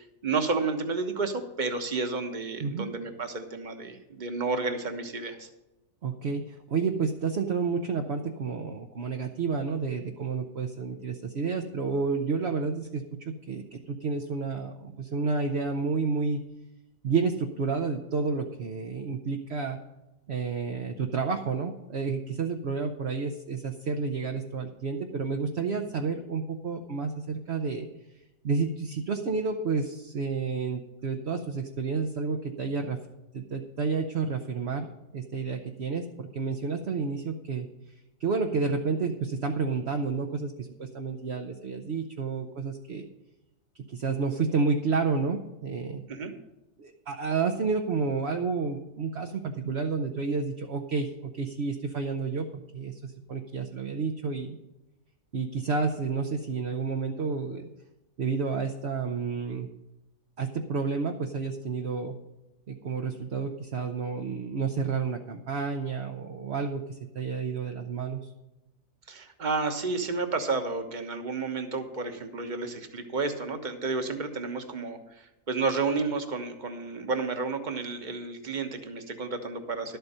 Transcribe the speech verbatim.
No solamente me dedico a eso, pero sí es donde Ujú. donde me pasa el tema de de no organizar mis ideas. Okey. Oye, pues, te has centrado mucho en la parte como como negativa, ¿no? De de cómo no puedes transmitir estas ideas, pero yo la verdad es que escucho que que tú tienes una, pues, una idea muy, muy bien estructurada de todo lo que implica, eh, tu trabajo, ¿no? Eh, quizás el problema por ahí es es hacerle llegar esto al cliente, pero me gustaría saber un poco más acerca de de si si tú has tenido, pues, eh, de todas tus experiencias, algo que te haya reaf te te te haya hecho reafirmar esta idea que tienes, porque mencionaste al inicio que que bueno, que de repente, pues, te están preguntando, ¿no? Cosas que supuestamente ya les habías dicho, cosas que que quizás no fuiste muy claro, ¿no? Eh, Ujú. ¿ha has tenido como algo, un caso en particular donde tú hayas dicho: "Okey, okey, sí, estoy fallando yo, porque esto se supone que ya se lo había dicho", y y quizás, eh, no sé si en algún momento, eh, debido a esta, mm, a este problema, pues, hayas tenido, eh, como resultado quizás no no cerrar una campaña o algo que se te haya ido de las manos? Ah, sí, sí me ha pasado que en algún momento, por ejemplo, yo les explico esto, ¿no? Te te digo, siempre tenemos como, pues, nos reunimos con con bueno, me reúno con el el cliente que me esté contratando para hacer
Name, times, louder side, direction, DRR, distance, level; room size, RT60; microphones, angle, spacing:
voice 1, 0.2-5.5 46.1-46.3 69.1-80.0, right 4 dB, 35° right, 6 dB, 1.3 m, -31 dB
voice 2, 6.0-13.0 13.5-16.4 17.0-19.8 20.3-27.9 28.4-33.0 33.3-34.9 35.1-37.7 38.2-43.1 43.9-46.0 46.8-54.6 55.3-57.7 58.2-59.7 60.4-62.1 62.7-68.3, right 4 dB, 55° right, 4 dB, 1.0 m, -30 dB
12.0 x 8.0 x 5.5 m, 0.97 s
omnidirectional pair, 1.4 m